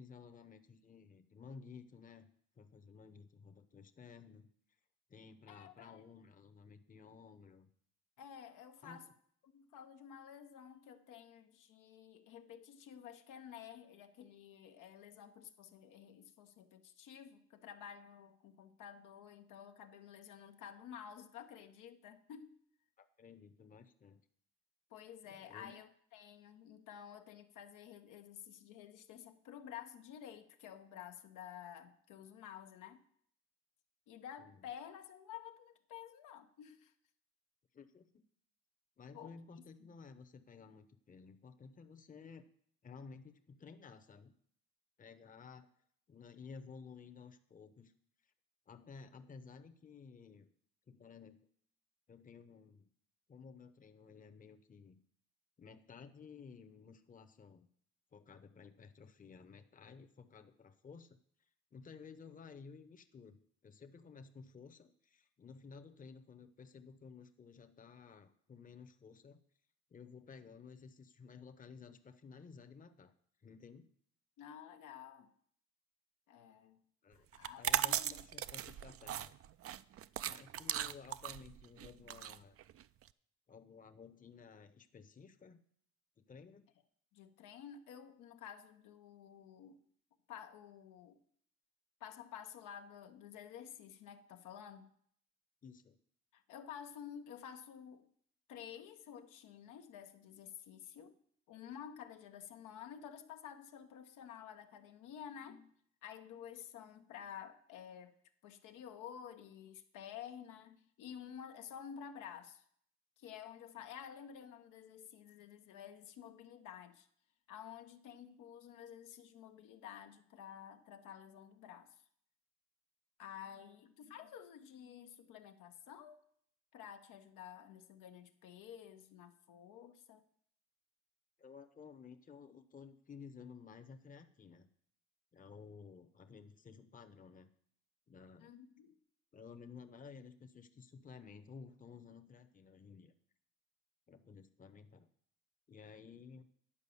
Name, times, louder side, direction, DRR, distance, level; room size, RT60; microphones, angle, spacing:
voice 1, 0.0-2.3 2.6-4.5 5.1-7.7 8.8-9.0 23.0-24.2 25.2-25.8 34.4-34.5 37.7-38.1 39.0-42.5 42.8-44.3 45.0-45.7 46.1-47.9 48.7-50.5 50.9-51.5 52.1-52.9 53.3-55.0 55.6-57.7 58.1-61.2 61.7-69.4 69.9-73.1 73.4-73.9 77.0-77.3 77.6-79.3 80.2-82.6 83.5-85.6 86.2-86.7 95.6-96.0 131.4-134.7 135.3-137.5 138.1-138.5 139.3-143.1 144.1-145.1 145.7-146.4, left 5 dB, 25° left, 8 dB, 0.7 m, -55 dB
voice 2, 5.5-6.0 8.2-9.1 9.4-22.6 24.9-33.0 34.1-36.9 39.1-39.4 74.4-75.3 76.3-76.8 77.1-78.3 78.7-78.8 87.1-89.8 90.3-91.2 92.0-94.9 96.3-98.0 98.5-101.2 101.5-105.7 106.0-108.1 108.4-112.6 113.2-117.1 117.5-122.0 123.2-126.2 126.7-130.2 138.4-138.9, left 9 dB, 90° left, 6 dB, 0.8 m, -52 dB
sound 1, 77.3-83.1, right 11 dB, 50° right, 0.4 m, -38 dB
9.7 x 4.9 x 7.0 m, 0.65 s
cardioid pair, 90°, 30 cm